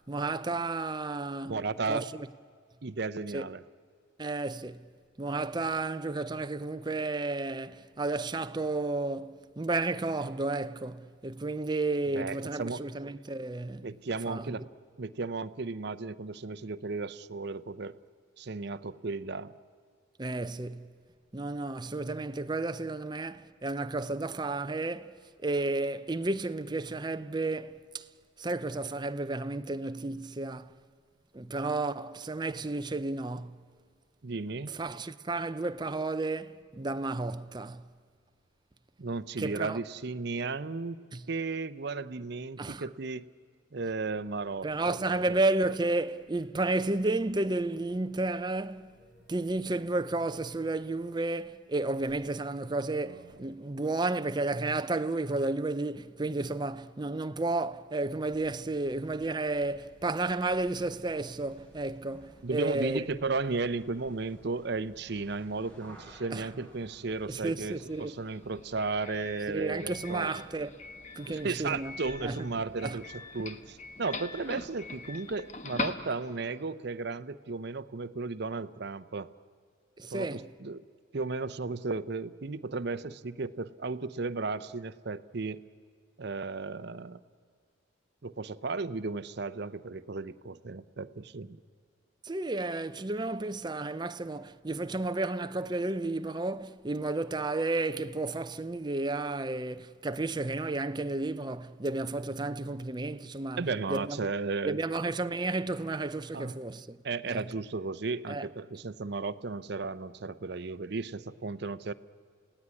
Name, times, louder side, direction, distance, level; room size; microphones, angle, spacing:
voice 1, 0.1-1.6 1.9-2.1 3.3-3.5 4.2-4.8 5.2-13.9 14.3-14.6 20.2-20.9 21.3-28.1 28.4-30.7 31.3-33.6 34.7-37.9 39.4-39.8 41.1-41.2 42.6-42.8 44.6-49.0 49.3-63.0 66.3-66.5 67.3-68.1 69.5-70.7 71.2-71.9 72.2-72.4 72.8-73.0 80.0-80.5 92.2-104.2 104.6-107.0 107.3-107.4 108.3-108.5, right 2 dB, 20° right, 0.6 m, -32 dB
voice 2, 1.4-2.0 2.8-3.6 12.1-12.8 13.8-14.6 15.0-17.9 18.4-19.5 34.2-34.7 39.0-41.0 41.3-43.3 43.7-45.4 62.4-70.4 71.3-79.3 80.1-80.8 81.1-85.6 86.2-87.2 88.2-91.6 103.6-104.8 106.3-106.6 107.0-111.9, right 3 dB, 55° right, 0.7 m, -35 dB
sound 1, 43.8-51.1, right 2 dB, 65° left, 5.9 m, -64 dB
sound 2, 58.1-75.8, equal, 5° left, 4.6 m, -57 dB
Doorbell, 67.6-76.6, left 3 dB, 35° left, 1.2 m, -43 dB
29.0 x 17.0 x 9.7 m
head